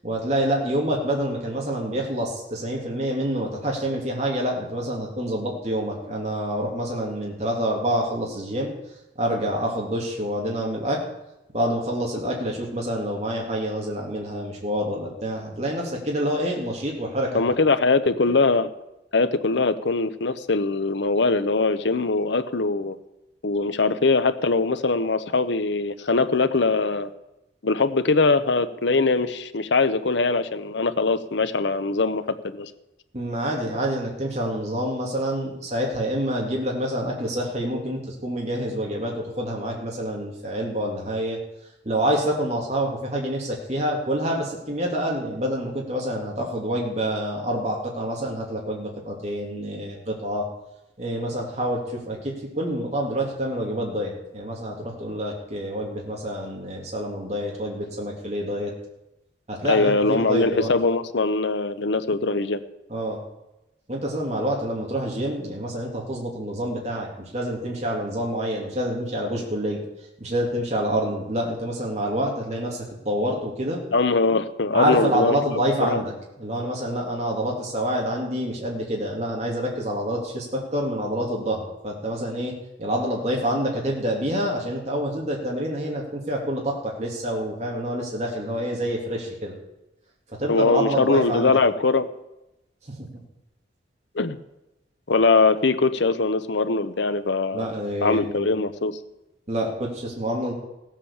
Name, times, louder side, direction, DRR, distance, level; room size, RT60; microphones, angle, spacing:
voice 1, 0.0-8.7 9.2-11.0 11.5-17.4 33.1-41.4 41.8-50.5 51.0-58.7 59.5-60.7 62.9-63.2 63.9-67.1 67.3-69.8 70.2-73.8 74.7-89.5 90.3-91.6 92.8-93.1 97.5-98.5 99.5-100.5, equal, 40° right, -1 dB, 2.3 m, -27 dB
voice 2, 17.3-18.7 19.1-23.0 23.4-27.1 27.6-32.7 59.7-62.6 73.9-75.4 75.8-76.0 90.5-92.1 94.1-94.4 95.1-97.7 98.0-99.0, left 3 dB, 75° left, 12 dB, 0.8 m, -22 dB
16.0 x 7.5 x 7.1 m, 0.93 s
head